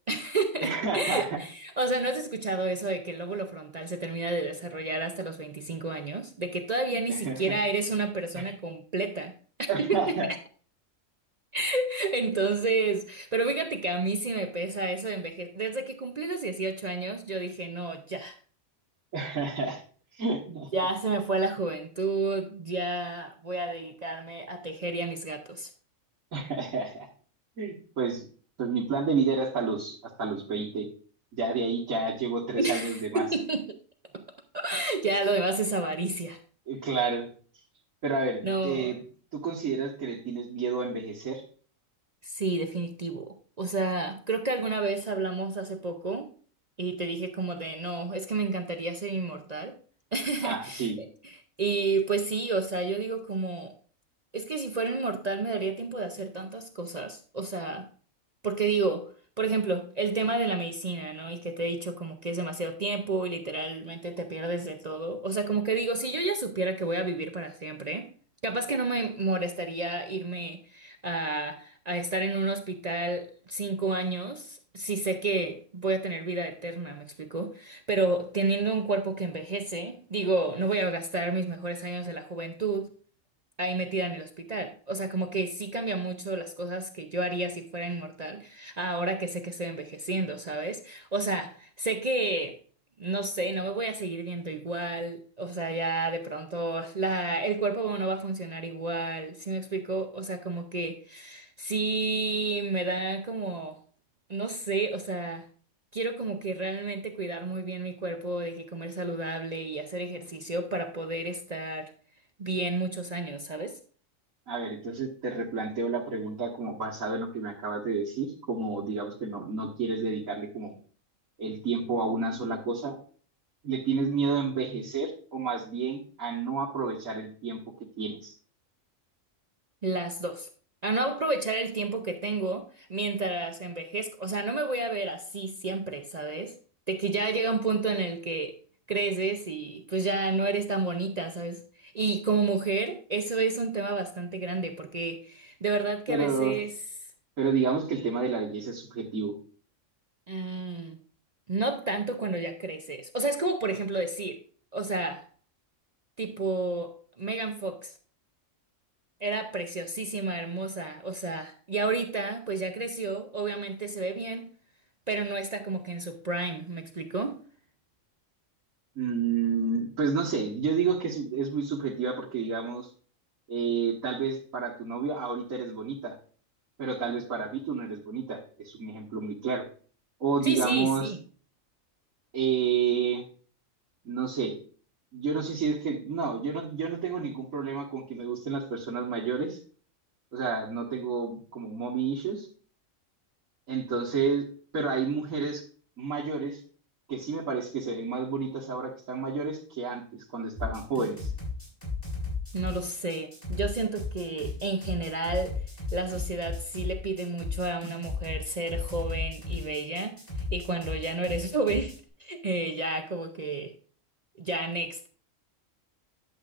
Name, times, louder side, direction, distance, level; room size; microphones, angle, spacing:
voice 1, 0.1-9.3 9.6-10.2 11.5-18.4 20.7-25.7 32.6-33.8 34.1-34.2 34.5-36.4 38.4-38.9 42.2-46.3 46.8-49.8 50.1-53.7 54.3-57.9 58.4-68.1 68.4-82.9 83.6-92.6 93.0-103.8 104.3-105.5 105.9-111.9 112.4-113.8 129.8-130.5 130.8-136.6 136.9-138.6 138.9-146.7 150.3-151.0 151.5-154.4 154.7-155.3 156.2-157.9 159.2-164.5 165.1-167.4 180.4-181.2 202.5-205.6 205.9-210.2 210.5-211.9 212.2-213.7 214.4-215.1, right 3 dB, 40° right, 0.6 m, -30 dB
voice 2, 0.6-1.4 7.1-7.6 8.3-8.4 9.7-10.3 19.1-19.8 20.1-20.7 26.3-27.1 27.6-28.3 28.6-30.9 31.3-33.2 36.7-37.3 38.0-39.0 39.3-41.4 50.4-51.0 114.5-120.7 121.4-123.0 123.6-127.6 128.0-128.3 146.1-146.6 147.4-149.3 169.0-172.9 173.5-176.2 176.8-179.7 180.2-181.1 182.3-183.2 184.1-184.6 185.1-189.6 190.3-192.5 193.7-194.5 194.7-195.6 196.0-196.6 197.1-201.3, right 5 dB, 85° right, 1.9 m, -30 dB
sound 1, 200.6-212.0, left 3 dB, 30° left, 5.3 m, -35 dB
11.0 x 8.0 x 2.5 m
omnidirectional pair, 1.4 m